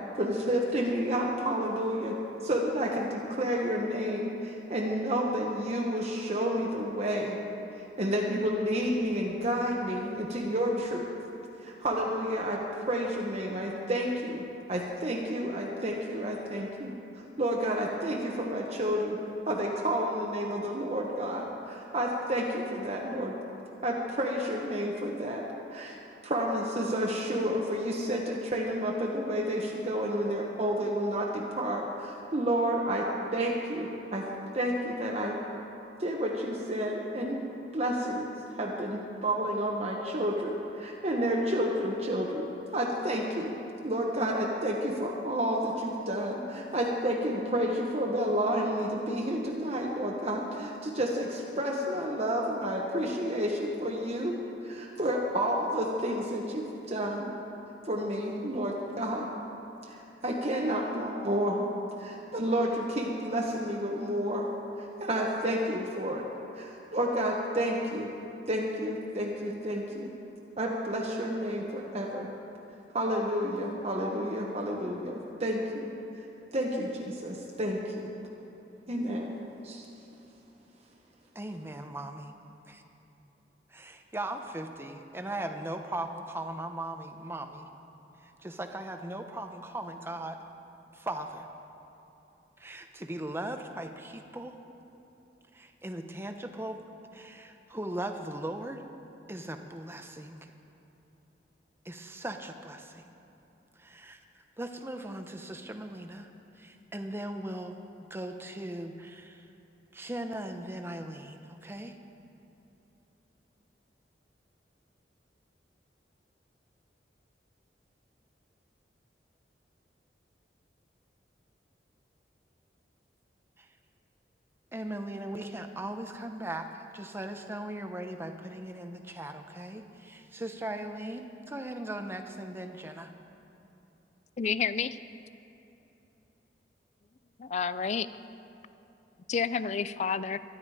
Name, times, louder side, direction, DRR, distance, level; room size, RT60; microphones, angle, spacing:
voice 1, 0.1-7.4 8.0-11.1 11.6-14.4 14.7-19.2 19.5-23.3 23.8-25.4 25.7-26.0 26.2-34.3 34.5-35.4 36.0-37.4 37.7-43.6 43.8-54.4 54.6-57.3 57.8-59.3 59.8-61.7 62.0-64.5 64.8-66.3 66.5-68.1 68.5-70.1 70.6-72.3 72.9-75.9 76.5-78.1 78.9-79.3 79.6-79.8, equal, 35° right, -1 dB, 1.2 m, -30 dB
voice 2, 81.3-82.3 82.7-82.8 83.7-87.7 88.2-90.4 90.9-91.5 92.6-94.6 95.5-96.8 97.1-98.8 99.3-100.5 101.8-103.1 103.7-106.3 106.5-109.5 109.9-112.0 123.6-123.7 124.7-133.1, right 1 dB, 15° right, 6 dB, 0.8 m, -39 dB
voice 3, 134.4-135.0 137.4-138.1 139.3-140.4, left 6 dB, 40° left, 15 dB, 0.4 m, -29 dB
23.0 x 11.0 x 4.9 m, 3.0 s
head